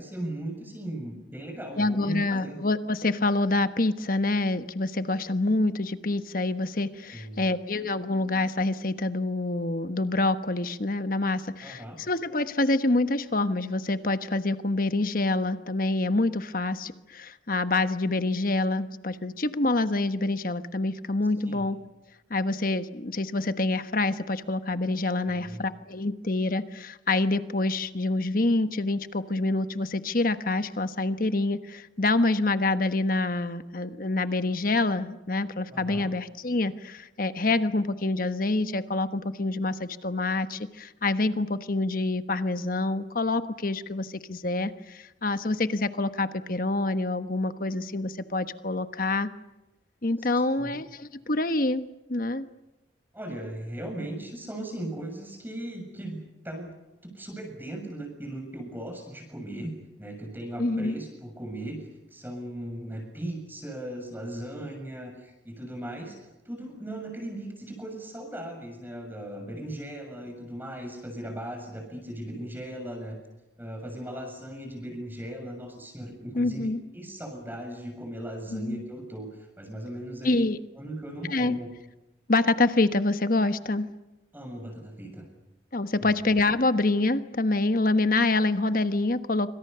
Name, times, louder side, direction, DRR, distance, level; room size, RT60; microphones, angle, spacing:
voice 1, 0.0-2.6 7.1-7.4 11.6-12.0 21.4-21.7 25.3-25.6 35.7-36.1 50.6-50.8 53.1-73.2 73.6-80.4 80.8-81.7 84.3-85.3 86.0-86.2, right 1 dB, 10° right, 3 dB, 7.2 m, -38 dB
voice 2, 1.8-21.8 22.3-49.3 50.0-52.5 60.6-60.9 76.3-76.8 78.5-78.8 80.2-80.6 81.3-81.6 82.3-83.9 85.7-89.5, left 2 dB, 50° left, 10 dB, 1.2 m, -26 dB
27.5 x 25.5 x 6.9 m, 0.99 s
head